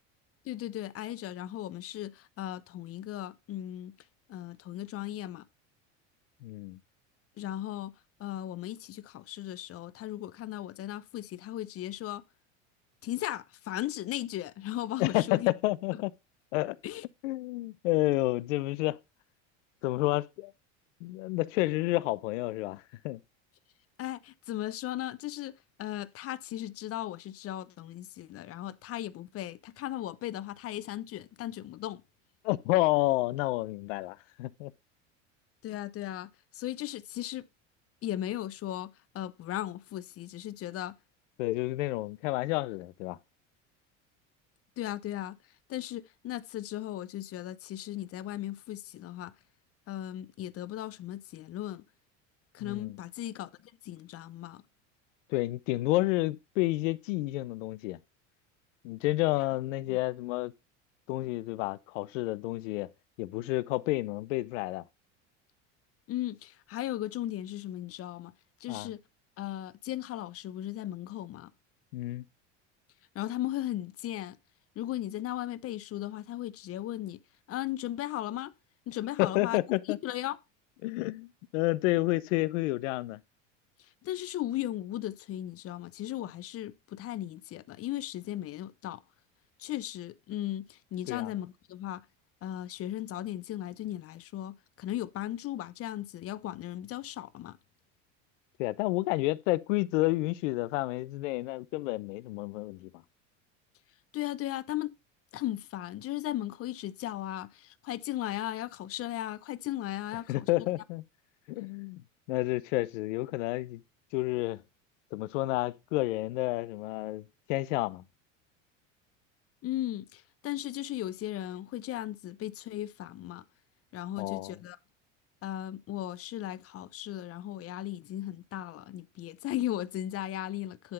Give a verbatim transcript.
对对对，挨着，然后我们是呃同一个嗯呃同一个专业嘛，嗯，然后呃我们一起去考试的时候，他如果看到我在那复习，他会直接说停下，防止内卷，然后把我书给。哎呦，这不是怎么说？那那确实是好朋友是吧？哎，怎么说呢？就是呃，他其实知道我是知道东西的，然后他也不背，他看到我背的话，他也想卷，但卷不动。哦，那我明白了。对啊，对啊，所以就是其实也没有说呃不让我复习，只是觉得对，就是那种开玩笑似的，对吧？对啊，对啊。但是那次之后，我就觉得其实你在外面复习的话，嗯，也得不到什么结论，可能嗯，把自己搞得更紧张吧。对你顶多是背一些记忆性的东西，你真正那些什么东西，对吧？考试的东西也不是靠背能背出来的嗯，还有个重点是什么，你知道吗？就啊。是呃，监考老师不是在门口吗？嗯，然后他们会很贱，如果你在那外面背书的话，他会直接问你，嗯、你准备好了吗？你准备好的话，要进去了哟。呃，对，会催，会有这样的。但是是无缘无故的催，你知道吗？其实我还是不太理解的，因为时间没有到。确实，嗯，你对呀。站在门口的话，呃，学生早点进来对你来说可能有帮助吧，这样子要管的人比较少了嘛。对呀，但我感觉在规则允许的范围之内，那根本没什么问问题吧？对呀，对呀，他们很烦，就是在门口一直叫啊，快进来啊，要考试了呀，快进来啊，要考试了呀。那这确实有可能就是怎么说呢，个人的什么偏向嘛。嗯，但是就是有些人会这样子被催烦嘛，然后就觉哦，得，呃，我是来考试的，然后我压力已经很大了，你别再给我增加压力了，可。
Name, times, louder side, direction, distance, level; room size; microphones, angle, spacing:
voice 1, 0.4-3.9 4.3-5.5 7.4-7.9 8.2-12.2 13.0-15.5 15.9-16.0 16.8-17.0 24.0-25.5 25.8-32.0 35.6-37.4 38.0-41.0 44.8-45.4 45.7-49.3 49.9-51.8 52.5-53.5 53.8-54.6 59.9-60.0 66.1-68.3 68.6-69.0 69.4-71.5 73.1-74.4 74.8-77.2 77.5-78.5 78.9-79.6 80.0-80.4 84.0-89.0 89.6-92.0 92.4-97.6 104.1-104.9 105.3-110.5 119.6-123.4 123.9-124.8 125.4-130.9, left 13 dB, 40° left, 0.7 m, -37 dB
voice 2, 6.4-6.8 15.0-16.1 16.5-16.8 17.2-19.0 19.8-20.5 21.0-23.2 32.4-34.7 41.4-43.2 52.6-53.0 55.3-58.0 58.8-60.5 61.1-62.9 63.2-64.8 68.7-68.9 71.9-72.2 79.2-80.0 80.8-83.2 91.1-91.3 98.6-102.9 110.3-111.0 111.5-112.0 112.3-113.8 114.1-114.6 115.1-117.2 117.5-118.0 124.2-124.6, left 19 dB, 80° left, 0.7 m, -30 dB
10.5 x 3.8 x 5.5 m
supercardioid pair, 100°, 37 cm